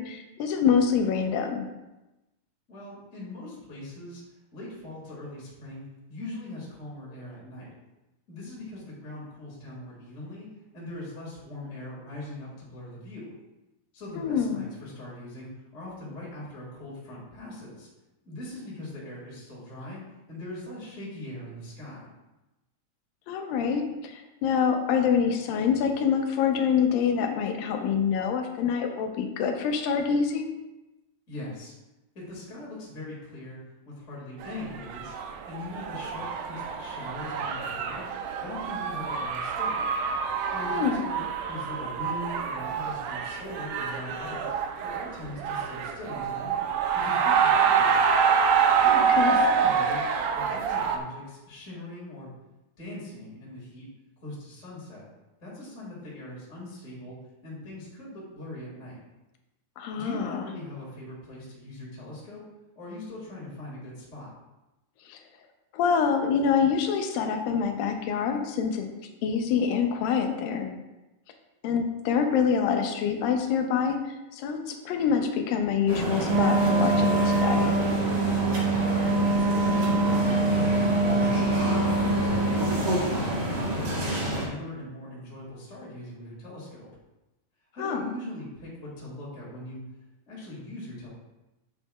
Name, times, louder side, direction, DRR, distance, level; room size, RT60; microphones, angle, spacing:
voice 1, 0.0-1.7 14.2-14.6 23.3-30.5 40.7-41.0 48.9-49.3 59.8-60.4 65.1-65.2 65.7-68.9 69.2-70.8 71.6-77.8 87.8-88.1, left 6 dB, 80° left, 5 dB, 2.4 m, -26 dB
voice 2, 2.7-4.2 4.5-7.7 8.3-10.5 10.7-13.3 13.9-17.9 18.2-20.0 20.3-22.1 31.3-31.7 32.1-33.6 33.8-35.1 35.5-38.0 38.4-39.9 40.5-44.5 44.8-46.6 46.9-48.1 48.8-50.0 50.3-52.3 52.8-53.9 54.2-55.0 55.4-57.2 57.4-59.0 59.9-62.4 62.8-64.3 78.5-78.8 79.3-81.9 82.2-86.9 87.7-89.8 90.3-91.1, left 1 dB, 25° left, -6 dB, 2.0 m, -41 dB
sound 1, 34.4-51.0, right 6 dB, 80° right, 1.9 m, -26 dB
sound 2, 75.9-84.5, equal, 40° right, 2.0 m, -28 dB
Wind instrument woodwind instrument, 76.3-82.9, right 2 dB, 65° right, 2.3 m, -25 dB
8.3 x 8.3 x 2.3 m, 1.0 s
omnidirectional pair, 4.1 m